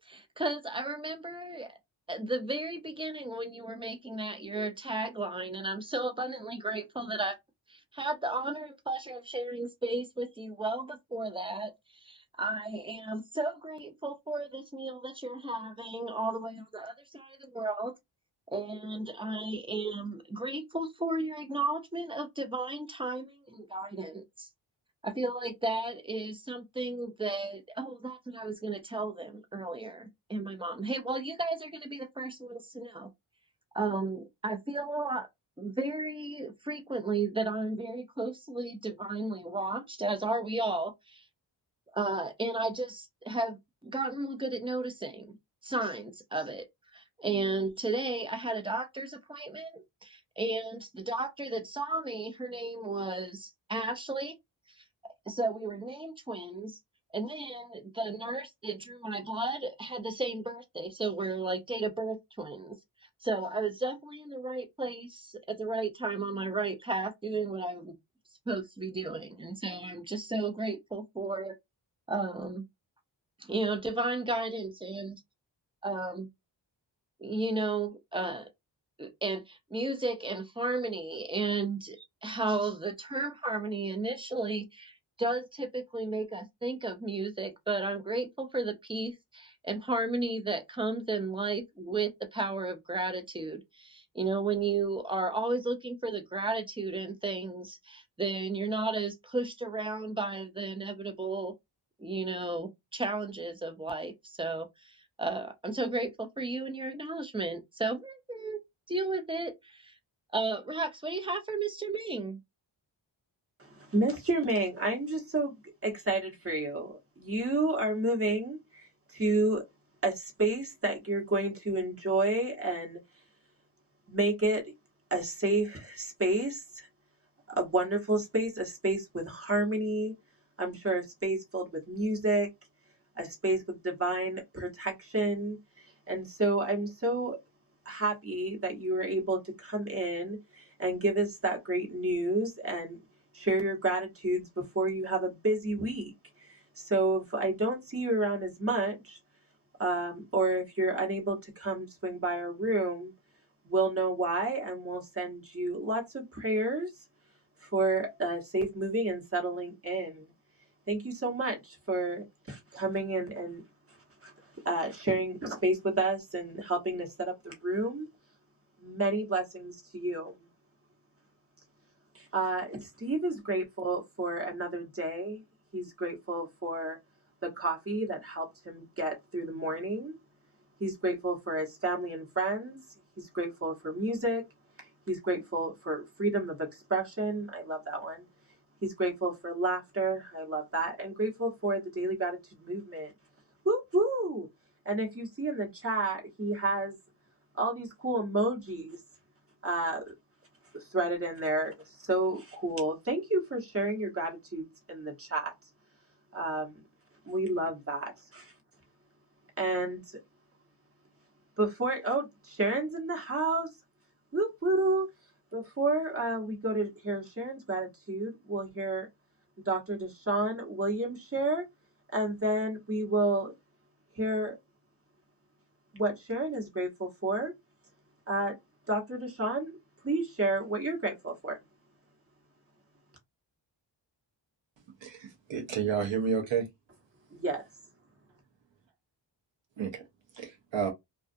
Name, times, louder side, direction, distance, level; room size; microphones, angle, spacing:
voice 1, 0.0-1.7 2.1-7.4 7.7-11.7 12.0-17.9 18.5-24.5 25.0-33.1 33.7-35.3 35.6-41.2 41.9-45.4 45.6-46.7 46.9-54.3 55.3-56.8 57.1-62.7 63.2-67.9 68.5-71.5 72.1-72.6 73.4-75.2 75.8-76.3 77.2-78.5 79.0-101.5 102.0-108.6 108.9-109.9 110.3-112.4, right 2 dB, 10° right, 0.6 m, -34 dB
voice 2, 113.6-115.5 115.8-119.6 120.0-123.0 124.1-124.6 125.1-126.9 127.6-130.1 130.6-132.5 133.1-137.4 137.8-143.0 143.3-146.1 146.4-149.2 149.8-153.1 153.6-156.9 157.6-160.3 160.9-163.6 164.2-164.3 164.6-168.1 168.8-170.4 172.1-175.4 175.7-177.0 177.4-180.1 180.8-182.8 183.2-184.4 185.1-188.2 188.8-193.1 193.6-194.5 194.8-196.9 197.6-199.0 199.6-200.1 200.7-205.5 206.3-206.8 207.3-208.5 209.6-210.2 211.6-213.7 214.3-215.1 215.5-219.1 219.7-221.6 222.1-223.5 224.2-224.6 225.9-227.5 228.3-228.6 228.9-229.7 230.0-231.6 237.3-237.6, right 2 dB, 30° right, 1.1 m, -30 dB
voice 3, 235.0-236.7 239.8-240.0 240.3-240.9, right 7 dB, 75° right, 0.8 m, -31 dB
2.4 x 2.3 x 2.5 m
wide cardioid pair, 75°, 45 cm